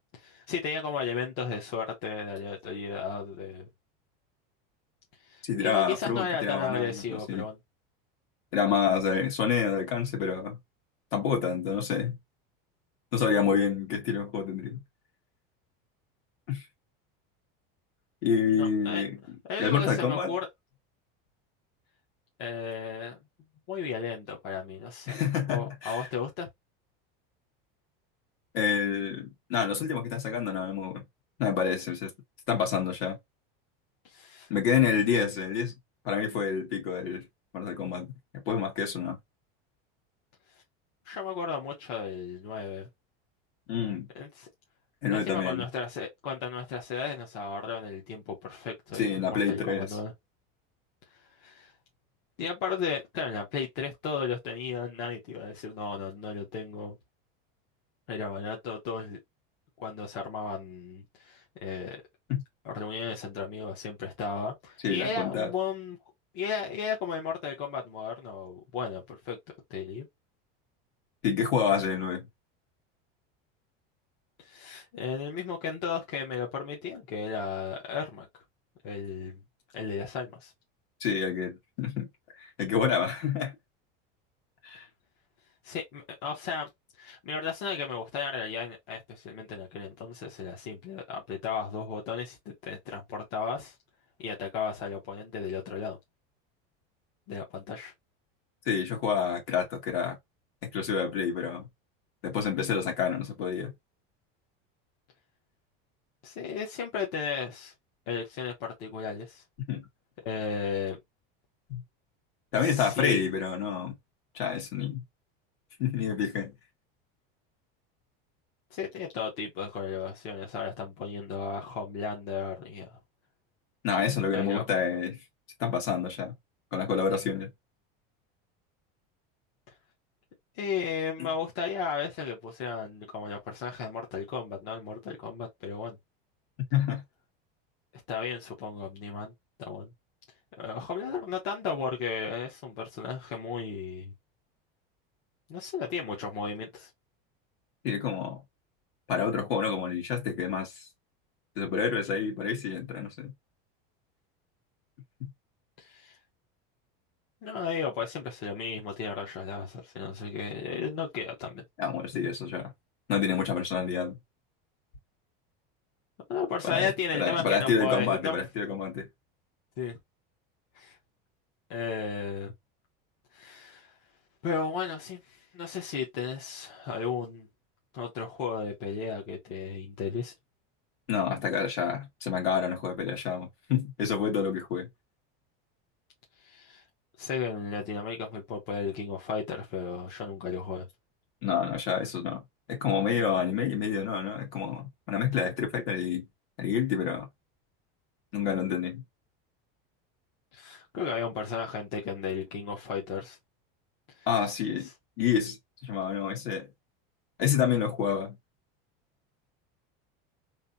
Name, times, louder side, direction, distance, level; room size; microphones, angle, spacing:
voice 1, 0.1-3.7 5.2-7.6 18.6-19.0 19.5-20.5 22.4-23.2 23.7-25.2 25.5-26.5 34.0-34.5 41.0-42.9 44.1-44.5 45.1-50.1 51.4-51.7 52.4-57.0 58.1-59.2 59.8-62.0 62.6-66.0 66.3-69.4 69.7-70.1 74.4-78.3 78.8-79.4 79.7-80.5 85.6-86.7 87.0-93.7 94.2-96.0 97.3-97.9 106.2-107.7 108.1-109.4 110.2-111.0 112.6-113.2 118.7-123.0 124.3-124.6 130.6-136.0 138.1-139.3 139.6-139.9 140.6-144.1 145.5-146.9 155.8-156.2 157.4-161.6 166.3-168.4 169.8-170.0 170.7-171.0 171.7-172.5 173.3-173.9 174.4-177.5 177.9-180.3 186.4-186.8 187.2-190.9 200.5-203.4 204.2-204.3, left 6 dB, 50° left, 1.0 m, -34 dB
voice 2, 5.4-7.5 8.5-10.6 11.1-12.1 13.1-14.8 16.5-16.6 18.2-19.2 19.6-20.4 25.1-26.1 28.5-31.0 31.4-32.1 32.5-33.2 34.5-35.7 36.0-37.2 37.5-39.2 43.7-44.1 45.0-45.6 48.9-49.9 62.3-62.4 64.8-65.5 71.2-72.3 81.0-82.1 82.4-83.5 84.6-84.9 98.7-100.2 100.7-101.7 102.2-103.7 109.7-109.8 111.7-111.8 112.5-113.9 114.3-115.0 115.8-116.5 123.8-125.2 125.6-126.3 126.7-127.5 131.2-131.3 136.7-137.0 147.8-148.4 149.1-150.9 151.6-153.3 155.2-155.3 161.8-162.7 163.1-164.2 166.6-169.1 181.1-184.9 191.4-192.4 192.7-196.3 196.6-197.3 198.3-199.0 204.3-204.9 205.2-205.6 205.8-206.7 207.4-208.4, left 7 dB, 75° left, 1.9 m, -28 dB
3.3 x 2.6 x 2.6 m
cardioid pair, 180°, 29 cm